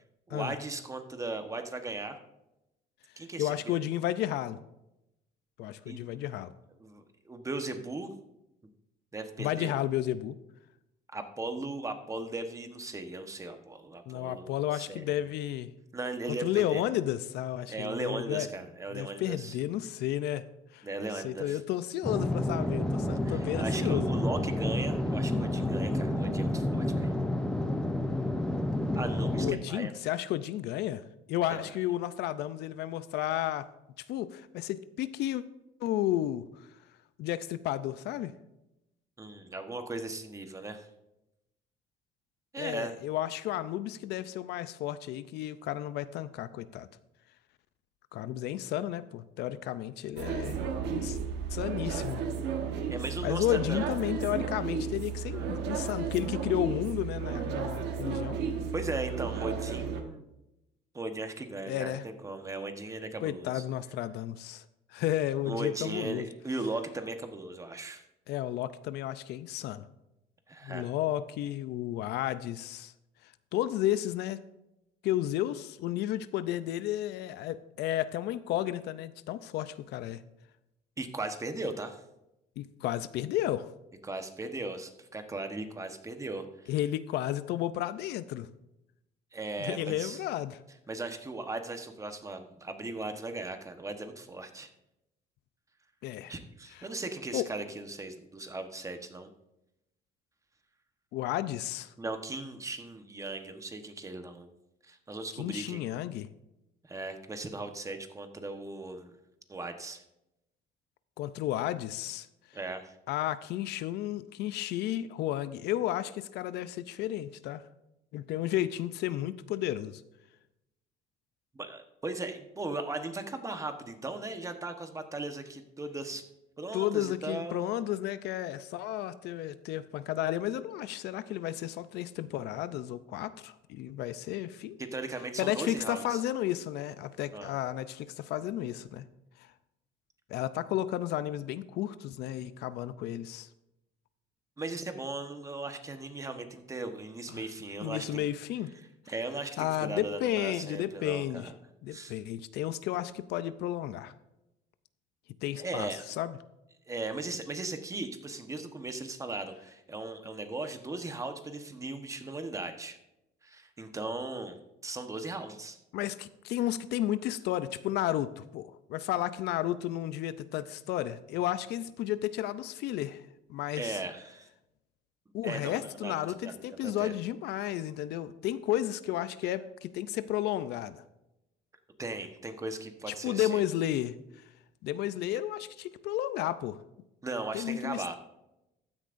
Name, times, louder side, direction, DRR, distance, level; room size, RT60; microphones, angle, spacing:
voice 1, 0.3-2.2 3.2-3.8 5.8-6.0 6.8-8.1 9.1-9.7 11.1-15.2 15.9-16.8 17.7-19.6 20.8-21.6 23.1-27.1 28.9-29.9 31.5-31.8 39.2-40.9 42.5-42.9 52.9-53.8 54.2-54.4 55.2-55.5 58.7-60.3 60.9-63.6 65.5-68.0 70.5-70.8 81.0-82.0 84.0-86.7 89.3-90.2 90.9-94.7 96.3-99.3 102.0-104.5 104.8-105.8 106.8-109.2 109.5-110.0 112.5-113.0 121.5-126.2 126.6-127.7 134.8-136.2 137.3-137.5 144.6-148.2 149.1-151.5 151.9-152.1 155.6-156.0 156.9-163.0 163.4-164.6 164.8-165.8 173.8-174.5 175.4-177.1 182.0-183.6 187.2-188.1, right 2 dB, 20° right, 7 dB, 1.1 m, -38 dB
voice 2, 3.4-4.6 5.6-6.5 9.4-10.4 14.1-15.7 16.3-18.5 18.9-20.4 20.7-20.9 21.1-24.1 29.4-33.7 34.1-35.4 35.8-36.7 37.2-38.3 42.6-46.9 48.1-50.6 50.9-51.2 51.5-52.2 53.2-58.4 61.7-62.0 63.2-64.6 64.9-66.3 68.3-69.9 70.6-72.9 73.5-74.4 75.0-80.2 82.6-83.7 86.7-88.5 89.6-90.6 96.0-96.3 97.3-97.5 101.1-101.9 105.4-106.3 111.2-112.3 113.1-117.6 118.1-120.0 126.7-134.8 135.4-139.0 140.3-143.5 147.3-147.4 147.8-148.7 149.6-151.5 151.8-154.1 155.4-155.9 156.2-156.4 165.9-173.2 173.5-174.0 175.3-181.0 183.1-184.2 184.8-186.8 187.5-188.1, left 13 dB, 75° left, 14 dB, 0.5 m, -32 dB
sound 1, 22.0-29.5, left 1 dB, 5° left, 0.9 m, -30 dB
sound 2, 50.2-60.0, right 6 dB, 80° right, 1.2 m, -34 dB
15.0 x 9.9 x 2.6 m, 0.90 s
cardioid pair, 110°, 17 cm